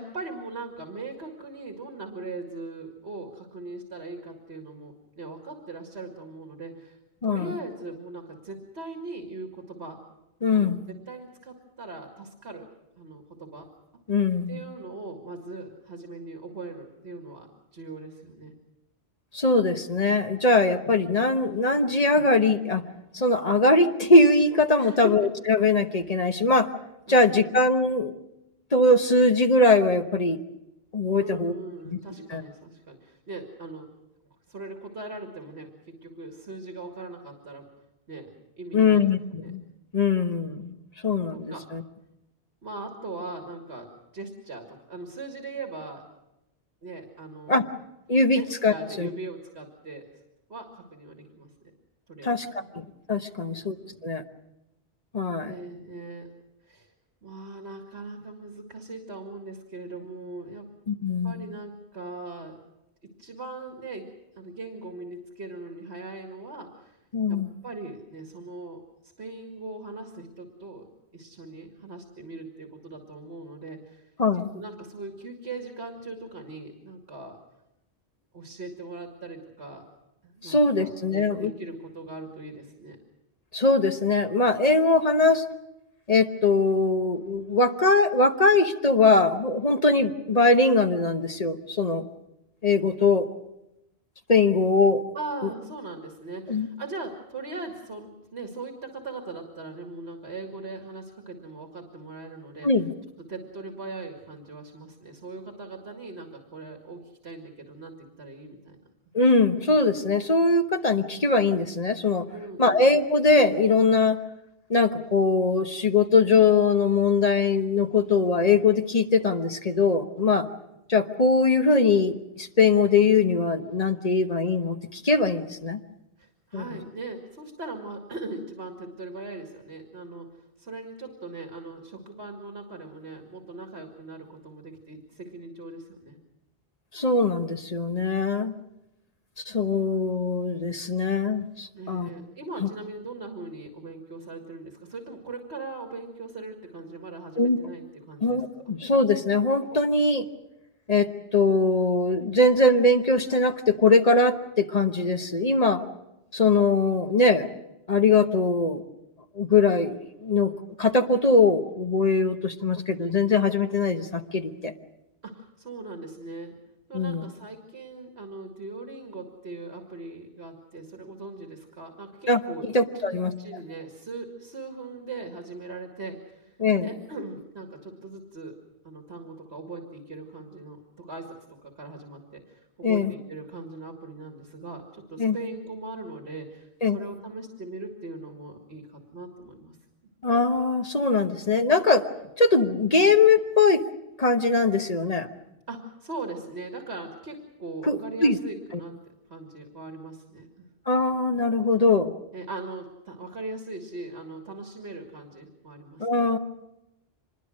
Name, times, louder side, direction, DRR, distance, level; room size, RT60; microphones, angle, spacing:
voice 1, 0.0-10.0 10.5-12.7 13.0-13.7 14.5-18.6 24.8-25.3 27.1-27.5 31.1-33.9 34.2-37.7 38.1-39.0 39.4-39.5 41.3-41.7 42.6-46.0 46.8-47.6 48.3-50.1 50.5-51.7 52.1-52.3 53.4-54.0 55.4-56.3 56.7-56.9 57.2-60.7 61.2-62.6 63.0-64.1 64.4-67.0 67.3-70.9 71.1-74.1 74.5-77.4 78.3-79.8 80.2-83.0 95.1-102.7 103.2-108.8 112.3-113.0 126.2-130.3 130.6-136.2 141.7-148.7 165.2-166.6 166.9-178.6 178.8-181.4 181.6-189.8 195.7-200.7 202.3-206.3, right 3 dB, 75° right, 3 dB, 2.4 m, -40 dB
voice 2, 10.4-10.9 14.1-14.6 19.3-22.8 23.1-26.7 27.1-28.1 28.7-30.4 30.9-31.5 31.9-32.0 32.3-32.4 38.7-39.6 39.9-40.7 41.0-41.8 47.5-47.6 48.1-49.1 52.2-52.5 52.7-53.7 54.0-54.2 55.1-55.5 60.9-61.4 67.1-67.5 74.2-74.5 80.4-81.5 83.5-85.4 86.1-92.0 92.6-93.3 94.3-95.0 96.5-96.7 102.6-102.9 109.1-112.2 112.6-114.2 114.7-120.5 120.9-125.8 126.5-126.6 136.9-138.5 139.5-142.1 142.6-142.7 147.4-147.6 148.2-150.3 150.9-155.8 156.3-157.5 157.9-158.8 159.3-160.5 160.8-164.7 166.9-167.2 172.3-173.3 176.6-176.9 182.8-183.1 185.2-185.4 186.8-187.0 190.2-192.0 192.4-193.8 194.2-195.3 197.9-198.4 200.9-202.1 206.0-206.4, left 3 dB, 40° left, 7 dB, 1.1 m, -21 dB
25.5 x 21.0 x 6.4 m, 0.91 s
omnidirectional pair, 1.1 m